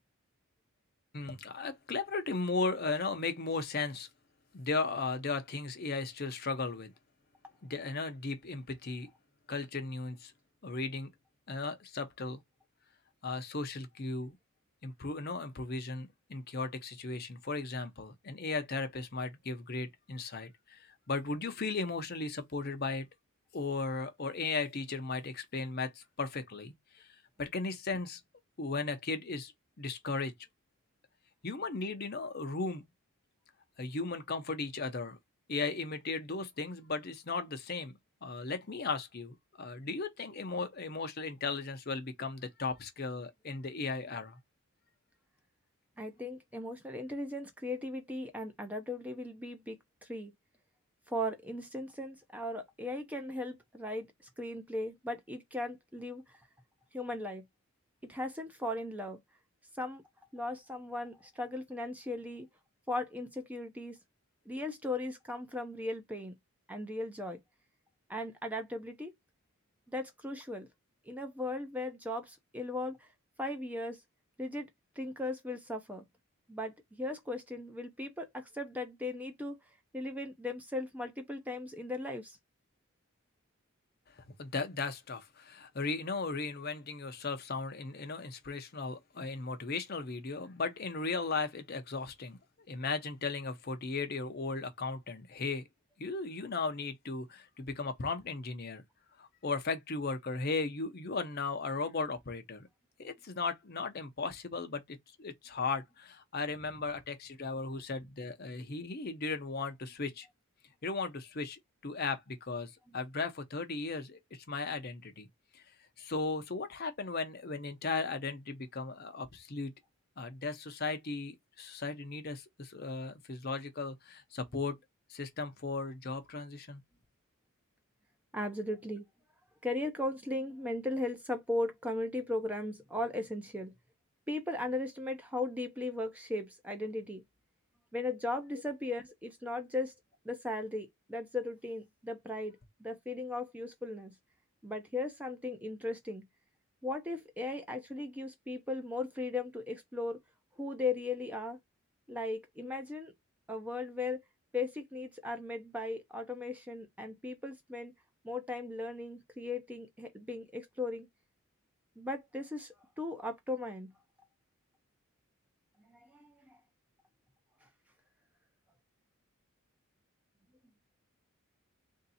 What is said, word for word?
Mm, uh, collaborative more, uh, you know, make more sense. There are uh, there are things A I still struggle with. The, you know, deep empathy, culture nuance, reading, uh, subtle, uh, social cue, improve, you know, improvisation in chaotic situation. For example, an A I therapist might give great insight, but would you feel emotionally supported by it? Or or A I teacher might explain maths perfectly, but can he sense when a kid is discouraged? Human need, you know, room. A human comfort each other. A I imitate those things, but it's not the same. Uh, let me ask you: uh, do you think emo- emotional intelligence will become the top skill in the A I era? I think emotional intelligence, creativity, and adaptability will be big three. For instance, our A I can help write screenplay, but it can't live human life. It hasn't fallen in love. Some lost someone, struggled financially, fought insecurities. Real stories come from real pain and real joy. And adaptability, that's crucial. In a world where jobs evolve five years, rigid thinkers will suffer. But here's question, will people accept that they need to reinvent themselves multiple times in their lives? That that's tough. Re, you know, reinventing yourself sound in, you know, inspirational uh, in motivational video, but in real life it's exhausting. Imagine telling a forty-eight year old accountant, "Hey, you you now need to to become a prompt engineer," or a factory worker, "Hey, you you are now a robot operator." It's not not impossible, but it's it's hard. I remember a taxi driver who said that, uh, he he didn't want to switch he didn't want to switch to app because I've driven for thirty years. It's my identity. So so what happened when when entire identity become uh, obsolete? Uh, does society society need a s- s- uh, physiological support system for job transition? Absolutely. Career counseling, mental health support, community programs, all essential. People underestimate how deeply work shapes identity. When a job disappears, it's not just the salary, that's the routine, the pride, the feeling of usefulness. But here's something interesting. What if A I actually gives people more freedom to explore who they really are? Like, imagine a world where basic needs are met by automation and people spend more time learning, creating, helping, exploring. But this is too up to mine.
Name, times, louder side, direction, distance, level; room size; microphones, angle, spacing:
voice 1, 1.1-4.1 4.5-6.9 7.6-9.1 9.5-10.3 10.6-11.1 11.5-12.4 13.2-14.4 14.8-23.1 23.5-28.2 28.6-29.5 29.8-30.3 31.4-32.8 33.8-35.2 35.5-37.9 38.2-44.4 84.2-92.4 92.7-95.6 96.0-98.8 99.2-102.7 103.0-110.3 110.8-115.3 115.5-115.6 116.0-119.7 120.2-124.8 125.1-126.8, left 3 dB, 45° left, 0.7 m, -36 dB
voice 2, 46.0-50.3 51.1-54.1 54.4-56.4 56.9-57.5 58.1-59.2 59.8-60.0 60.3-62.5 62.9-64.0 64.5-66.4 66.7-67.4 68.1-69.1 69.9-70.7 71.1-73.1 73.4-74.0 74.4-74.7 75.0-76.0 76.5-79.6 79.9-82.4 128.3-129.1 129.6-133.7 134.3-137.2 137.9-139.9 140.2-144.1 144.6-146.3 146.8-150.2 150.6-151.6 152.1-153.1 153.5-154.2 154.5-157.9 158.2-161.1 162.0-163.9 165.9-166.6, left 2 dB, 5° right, 0.6 m, -37 dB
3.2 x 2.7 x 4.0 m
head